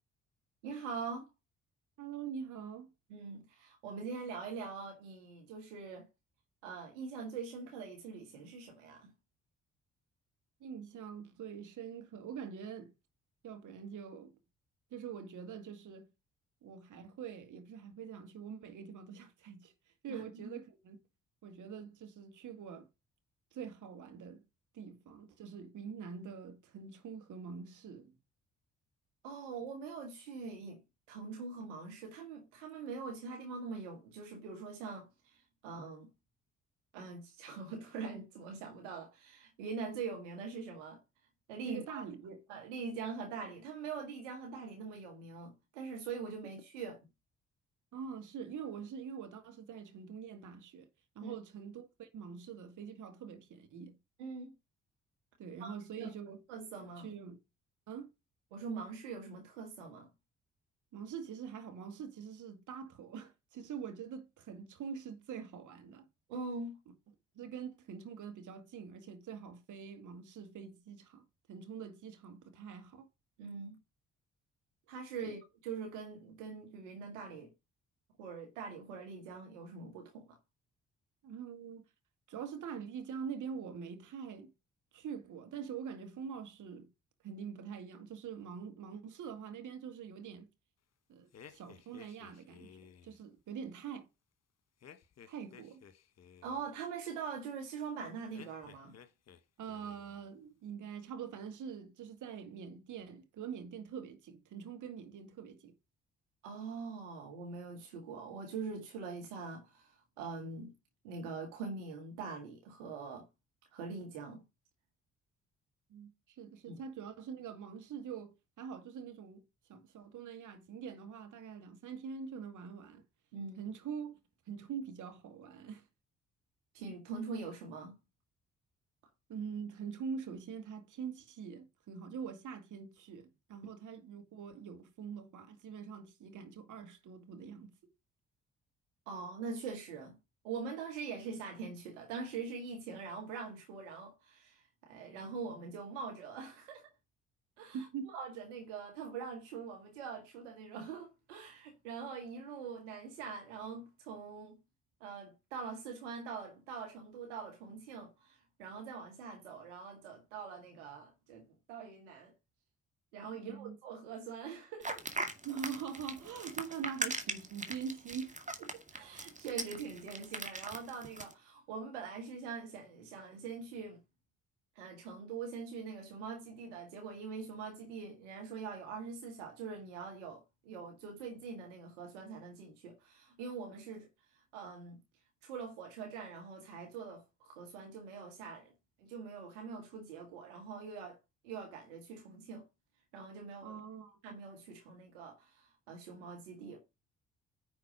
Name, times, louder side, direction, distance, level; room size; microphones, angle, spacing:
voice 1, 0.6-1.3 3.1-6.1 6.6-9.1 20.1-20.6 29.2-30.8 31.1-36.1 36.9-41.0 41.5-42.0 42.5-47.0 51.2-51.3 54.2-54.5 55.6-56.1 56.5-57.1 58.5-60.1 66.3-66.8 73.4-73.8 74.9-77.5 78.2-80.4 96.4-99.0 106.4-110.7 111.0-113.3 113.7-114.4 116.7-116.8 119.7-119.8 123.3-123.7 126.7-128.0 139.1-140.2 140.4-146.9 147.6-154.6 155.0-162.3 163.1-165.0 168.7-174.0 174.8-185.0 185.4-188.7 189.0-191.2 191.4-192.6 193.1-193.8 194.2-196.8, right 5 dB, 75° right, 1.8 m, -43 dB
voice 2, 2.0-2.9 10.6-12.9 13.4-14.3 14.9-16.1 16.6-19.7 20.0-21.0 21.4-22.9 23.5-24.4 24.7-28.2 41.7-42.4 43.2-43.3 47.9-50.9 51.2-54.0 55.4-56.4 57.0-57.4 57.9-58.1 60.9-66.1 67.3-73.1 75.2-75.4 81.2-81.9 82.3-84.5 84.9-86.9 87.2-90.5 91.1-94.1 95.3-95.8 99.6-105.7 115.9-119.4 119.7-123.0 123.6-124.2 124.5-125.8 129.3-137.7 147.7-148.1 163.3-163.8 165.4-168.4 193.6-194.2, right 7 dB, 55° right, 2.2 m, -44 dB
sound 1, 91.3-93.2 94.8-96.6 98.3-99.4 99.7-100.2, left 7 dB, 45° left, 1.4 m, -56 dB
sound 2, 164.8-171.3, right 2 dB, 20° right, 2.2 m, -39 dB
10.0 x 4.7 x 5.1 m
figure-of-eight pair, 40°, 36 cm